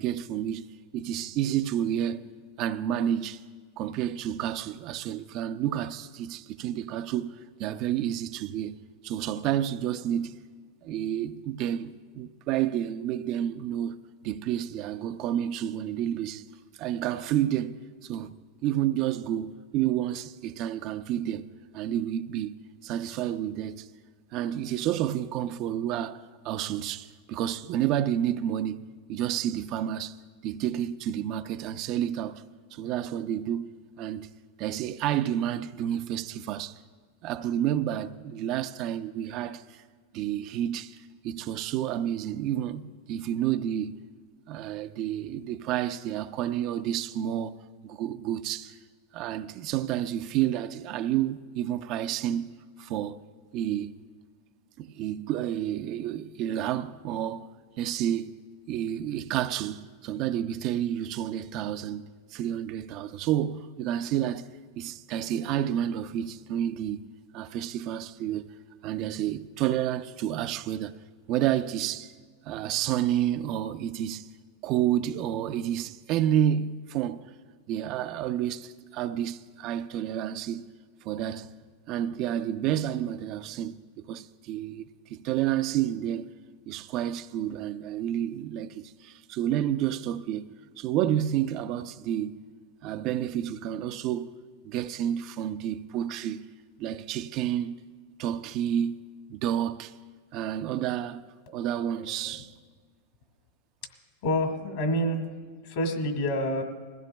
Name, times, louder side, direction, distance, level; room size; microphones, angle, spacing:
voice 1, 0.0-2.2 2.6-3.5 3.8-8.8 9.0-10.4 10.8-14.0 14.2-16.4 16.8-17.8 18.0-18.3 18.6-21.5 21.7-22.6 22.8-23.9 24.3-32.4 32.7-33.7 34.0-34.3 34.6-36.8 37.2-39.8 40.1-44.0 44.5-48.8 49.1-52.5 52.8-53.3 53.5-53.9 54.8-58.4 58.7-64.5 64.8-67.0 67.3-68.5 68.8-71.0 71.3-72.1 72.4-74.3 74.6-77.3 77.7-80.6 81.0-81.6 81.9-84.8 85.1-86.3 86.7-90.5 90.8-92.4 92.8-94.3 94.6-96.4 96.8-97.8 98.2-99.9 100.3-101.2 101.5-102.5, right 11 dB, 50° right, 0.4 m, -30 dB
voice 2, 104.2-105.3 105.6-106.6, equal, 65° left, 1.9 m, -27 dB
21.0 x 15.5 x 2.3 m
supercardioid pair, 125°, 0 cm